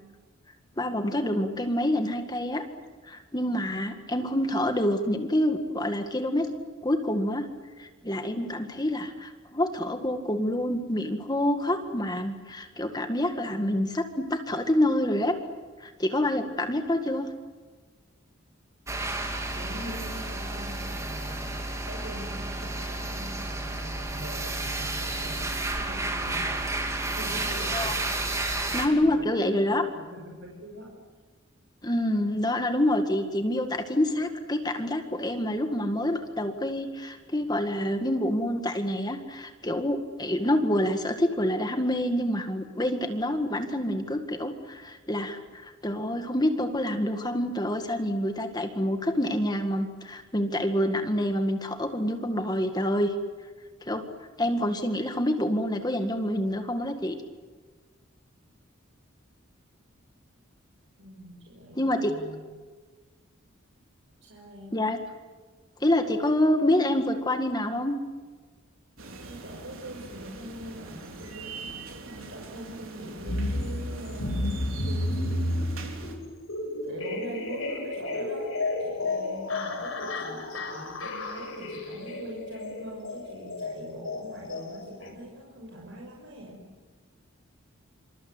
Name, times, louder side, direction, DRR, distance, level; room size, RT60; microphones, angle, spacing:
voice 1, 0.8-2.6 3.0-6.5 6.8-7.5 7.8-15.3 15.8-17.3 27.7-27.9 28.7-29.8 31.8-53.1 53.8-54.0 54.4-57.2 61.8-62.1 64.7-65.0 65.8-68.0, left 1 dB, 20° left, 6 dB, 1.9 m, -27 dB
sound 1, 18.9-28.9, right 2 dB, 15° right, 2.8 m, -31 dB
voice 2, 19.5-21.6 21.9-25.4 25.7-26.7 27.1-30.9 61.0-62.4 64.2-64.9 69.2-75.7 76.8-78.5 78.8-86.7, right 1 dB, 60° right, -1 dB, 6.2 m, -43 dB
sound 2, 69.0-76.2, right 3 dB, 85° right, 4.2 m, -43 dB
sound 3, 73.3-85.1, left 2 dB, 85° left, 6.9 m, -32 dB
27.0 x 26.5 x 8.1 m, 1.4 s
head